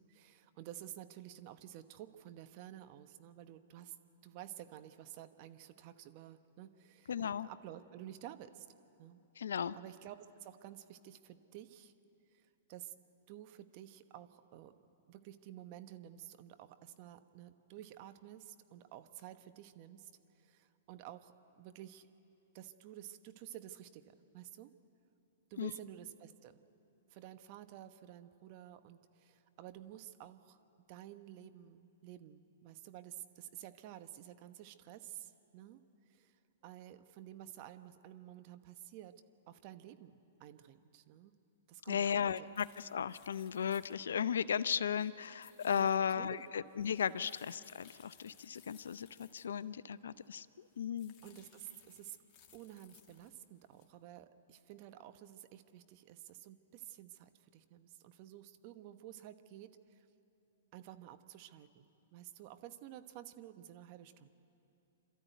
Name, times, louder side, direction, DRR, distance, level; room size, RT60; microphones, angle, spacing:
voice 1, 0.1-4.0 4.2-8.7 9.0-9.2 9.8-11.9 12.3-12.4 12.7-12.9 13.3-14.7 15.1-20.1 20.4-22.1 22.5-24.7 25.5-26.6 27.1-30.6 30.9-35.8 36.1-36.3 36.6-39.1 39.5-41.4 41.7-42.5 45.7-46.4 47.1-47.2 51.2-52.2 52.5-60.1 60.7-61.9 62.1-64.3, right 12 dB, 45° right, 10 dB, 1.1 m, -52 dB
voice 2, 7.1-7.5 9.4-9.8 25.6-25.7 41.9-50.5 50.8-51.1, left 8 dB, 75° left, 17 dB, 0.5 m, -35 dB
sound 1, 42.3-42.4 42.6-44.6 45.0-49.6 50.2-50.3 50.7-53.3 53.7-53.9, left 8 dB, 35° left, 2.2 m, -63 dB
27.5 x 13.0 x 9.2 m, 2.8 s
hypercardioid pair, 120°, 0 cm